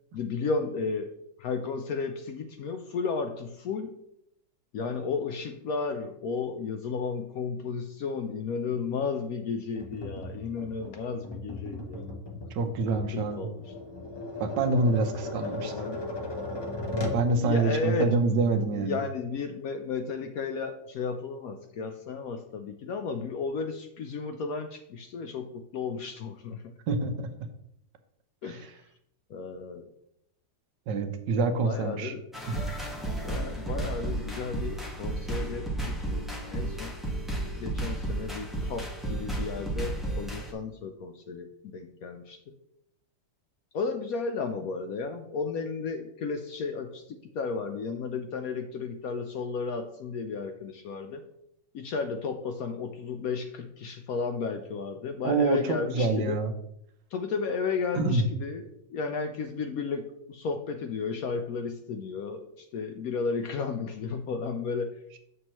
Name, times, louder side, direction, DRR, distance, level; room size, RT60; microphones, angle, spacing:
voice 1, 0.1-1.1 1.4-3.9 4.7-12.1 12.9-13.7 15.4-16.0 17.4-26.7 28.4-28.7 29.3-29.9 31.6-32.2 33.0-36.9 37.6-42.5 43.7-51.2 51.7-56.4 57.1-65.2, left 4 dB, 70° left, 7 dB, 0.9 m, -33 dB
Tap, 9.8-17.3, left 2 dB, 45° left, 0.3 m, -36 dB
voice 2, 12.5-13.4 14.4-15.7 17.1-19.0 26.9-27.3 30.9-32.1 32.5-32.6 55.2-56.5 58.0-58.2, right 3 dB, 75° right, 6 dB, 1.4 m, -26 dB
sound 1, 32.3-40.5, right 2 dB, ahead, 1.0 m, -33 dB
7.5 x 6.3 x 3.0 m, 0.76 s
omnidirectional pair, 1.9 m